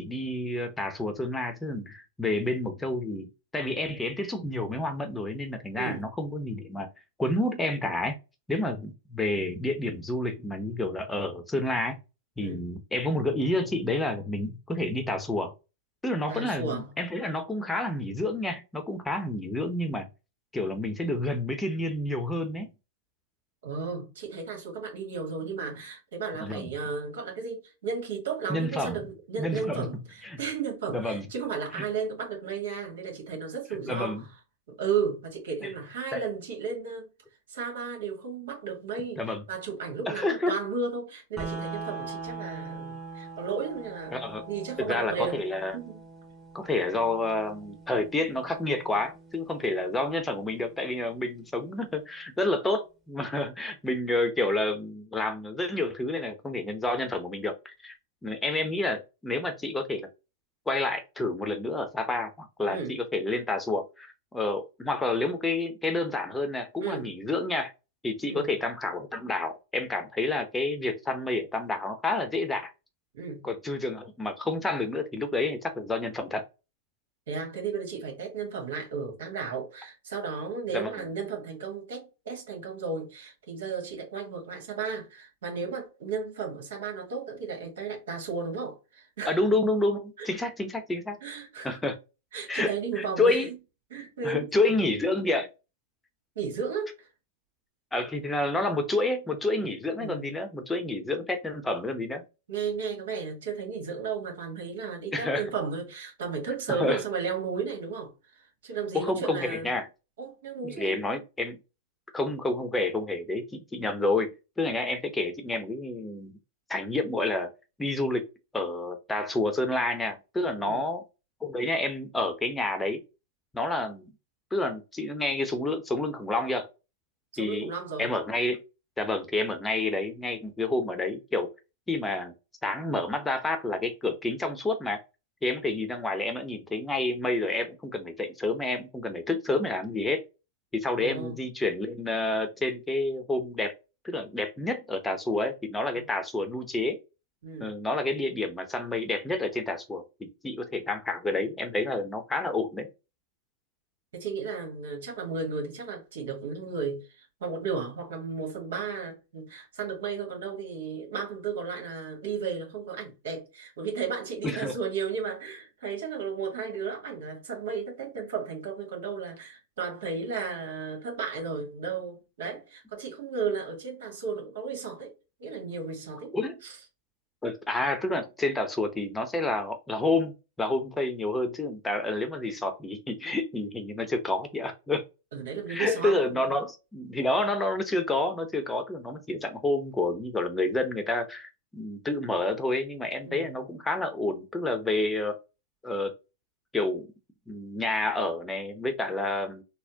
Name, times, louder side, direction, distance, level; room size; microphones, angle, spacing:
voice 1, 0.0-6.9 7.2-8.2 8.5-12.0 12.4-15.5 16.0-20.1 20.5-22.7 26.4-26.7 28.5-29.0 29.4-29.9 30.2-30.4 30.9-31.3 31.8-31.9 33.8-34.2 35.6-35.7 36.1-36.2 39.2-39.4 40.1-40.5 44.1-44.4 44.8-45.8 46.5-57.9 58.2-60.1 60.7-67.7 68.0-72.7 73.4-76.4 80.7-81.1 89.3-91.2 91.6-92.0 92.5-93.5 94.2-95.5 97.9-102.2 105.1-105.5 106.7-107.0 108.9-109.9 110.6-111.6 112.1-116.3 116.7-117.5 117.8-118.3 118.5-121.0 121.4-123.0 123.5-124.1 124.5-126.7 127.4-127.7 128.0-128.6 129.0-131.5 131.9-132.3 132.6-135.0 135.4-140.2 140.7-143.7 144.0-147.0 147.6-152.9 164.4-164.7 176.3-176.6 177.4-185.0 185.7-195.4 195.8-196.1 196.7-197.1 197.5-199.6, left 2 dB, 10° left, 0.8 m, -29 dB
voice 2, 5.7-6.1 12.4-12.6 16.3-16.9 23.6-34.3 34.7-37.1 37.5-39.2 39.5-44.2 44.4-45.4 45.7-46.0 62.7-62.9 66.8-67.1 68.3-68.5 73.1-73.4 77.3-89.4 90.2-90.3 91.2-91.8 92.3-93.4 93.9-94.5 96.3-97.1 100.0-100.3 102.5-109.7 110.2-111.0 120.6-120.8 127.3-128.1 141.0-141.3 145.9-146.0 147.4-147.7 154.1-175.1 175.4-176.3 176.6-176.8 185.3-186.5 193.2-193.6, right 5 dB, 75° right, 1.6 m, -34 dB
sound 1, 41.4-51.4, right 4 dB, 10° right, 1.0 m, -43 dB
4.1 x 2.1 x 2.8 m
hypercardioid pair, 110°, 0 cm